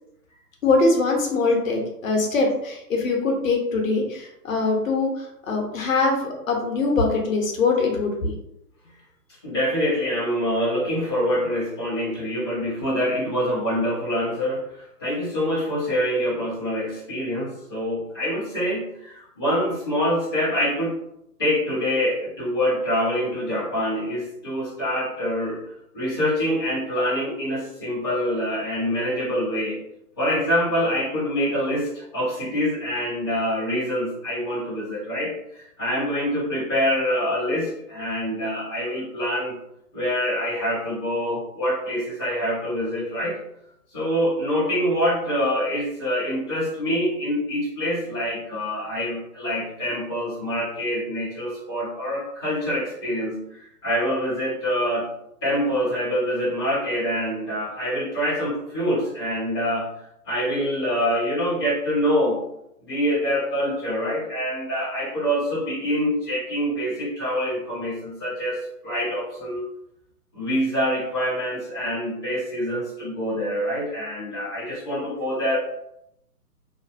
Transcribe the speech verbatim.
What is one small take, uh, step if you could take today uh, to uh, have a new bucket list? What it would be? Definitely, I'm uh, looking forward to responding to you. But before that, it was a wonderful answer. Thank you so much for sharing your personal experience. So, I would say one small step I could take today toward traveling to Japan is to start uh, researching and planning in a simple uh, and manageable way. For example, I could make a list of cities and uh, regions I want to visit, right? I am going to prepare uh, a list, and uh, I will plan where I have to go, what places I have to visit, right? So, noting what uh, is uh, interest me in each place, like uh, I like temples, market, natural spot, or culture experience. I will visit uh, temples. I will visit market, and uh, I will try some foods, and uh, I will uh, you know get to know the their culture, right? And uh, I could also begin checking basic travel information such as flight option, visa requirements, and best seasons to go there, right? And uh, I just want to go there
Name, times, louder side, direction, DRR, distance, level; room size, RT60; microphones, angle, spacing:
voice 1, 0.6-8.3, left 3 dB, 55° left, 0 dB, 0.8 m, -22 dB
voice 2, 9.4-21.0 21.4-25.6 25.9-29.8 30.2-39.6 39.9-43.4 43.9-55.1 55.4-59.9 60.2-62.4 62.8-69.6 70.3-75.6, equal, 15° left, -13 dB, 0.4 m, -25 dB
2.5 x 2.2 x 2.4 m, 0.80 s
hypercardioid pair, 145°, 47 cm